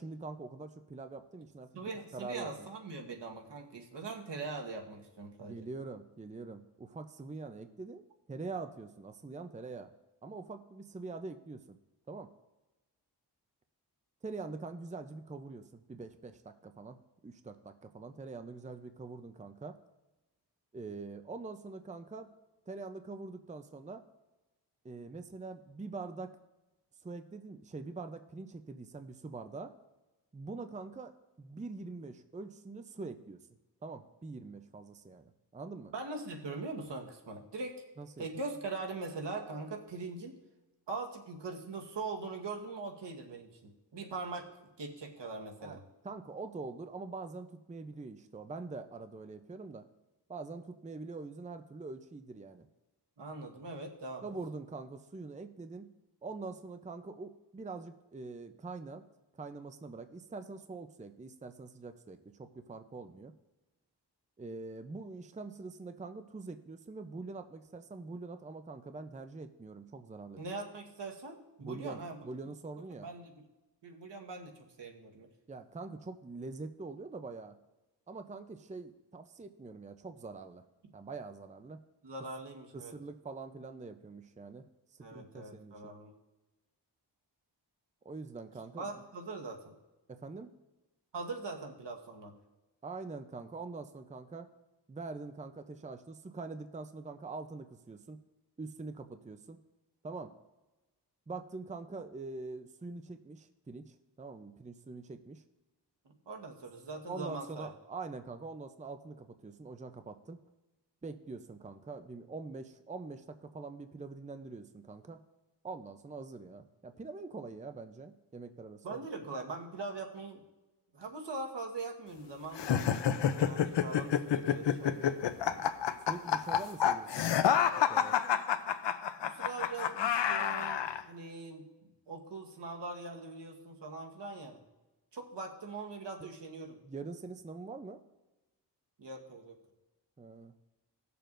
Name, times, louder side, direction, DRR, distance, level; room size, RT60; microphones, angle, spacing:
voice 1, 0.0-2.5 5.4-8.0 8.3-9.9 10.2-11.8 12.1-12.3 14.2-19.8 20.7-22.3 22.7-24.0 24.8-26.3 27.0-29.7 30.3-33.4 33.8-35.9 38.0-38.3 45.6-45.8 46.0-49.8 50.3-52.7 54.2-55.9 56.2-59.0 59.3-63.3 64.4-70.4 71.6-73.1 75.5-77.5 78.1-80.6 80.9-81.8 82.7-84.7 85.1-85.7 88.0-88.9 90.1-90.5 92.8-94.5 94.9-98.2 98.6-99.6 100.0-100.3 101.3-105.4 107.1-110.4 111.0-115.2 115.6-119.0 126.1-127.5 127.8-128.2 136.9-138.0 140.2-140.5, right 3 dB, 15° right, 8 dB, 0.6 m, -44 dB
voice 2, 1.7-5.6 35.9-37.8 38.2-40.4 40.9-44.5 44.8-45.8 53.2-54.4 70.4-72.2 73.0-73.4 73.8-75.3 82.0-82.9 85.0-86.1 88.8-89.7 91.1-92.3 106.0-107.7 118.8-120.4 120.9-125.7 129.2-134.6 135.1-136.8 139.0-139.6, right 3 dB, 80° right, 2 dB, 1.4 m, -42 dB
sound 1, 122.5-131.0, left 9 dB, 80° left, 0.7 m, -29 dB
18.0 x 6.9 x 2.6 m, 1.1 s
wide cardioid pair, 85°, 42 cm